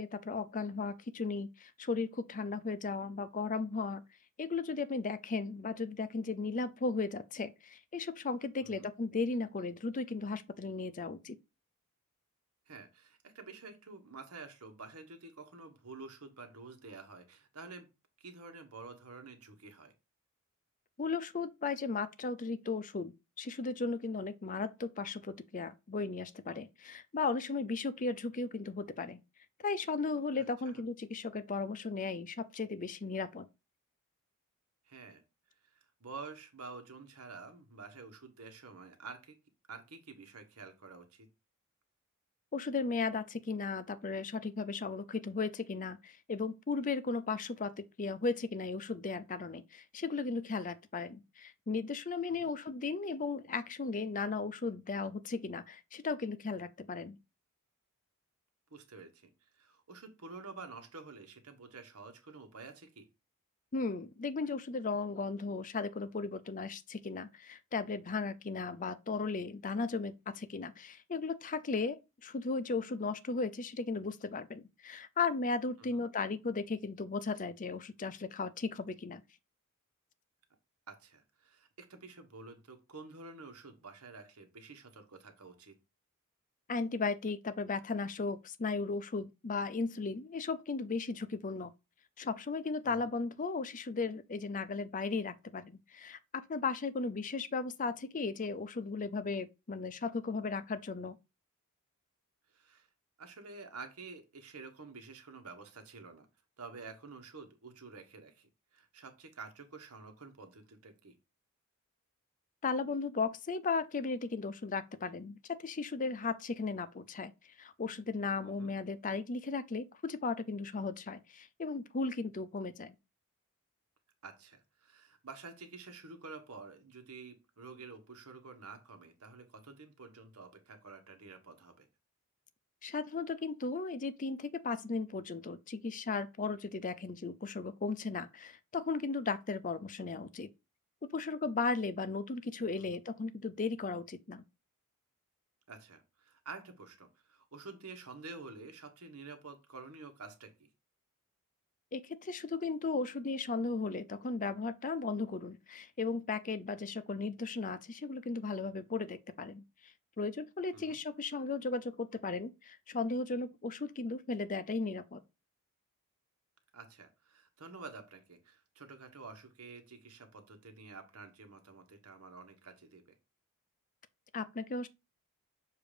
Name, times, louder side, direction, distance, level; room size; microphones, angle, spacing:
voice 1, 0.0-4.0 4.4-11.4 21.0-23.1 23.4-29.2 29.6-33.5 42.5-47.7 48.0-57.2 63.7-79.2 86.7-91.7 92.2-101.2 112.6-117.3 117.6-122.9 132.8-140.5 141.1-144.4 151.9-159.6 160.2-165.2 174.3-174.9, left 4 dB, 35° left, 0.5 m, -36 dB
voice 2, 12.7-17.9 18.2-19.9 30.3-30.8 34.9-35.2 35.7-39.4 39.7-41.3 52.4-52.5 58.7-59.3 59.6-63.1 75.8-76.0 80.9-85.8 92.8-93.1 102.5-102.9 103.2-106.3 106.6-111.1 118.4-118.7 124.2-131.9 142.8-143.0 145.7-150.7 160.7-161.0 166.7-173.0, right 4 dB, 75° right, 1.3 m, -50 dB
7.1 x 2.7 x 4.9 m
head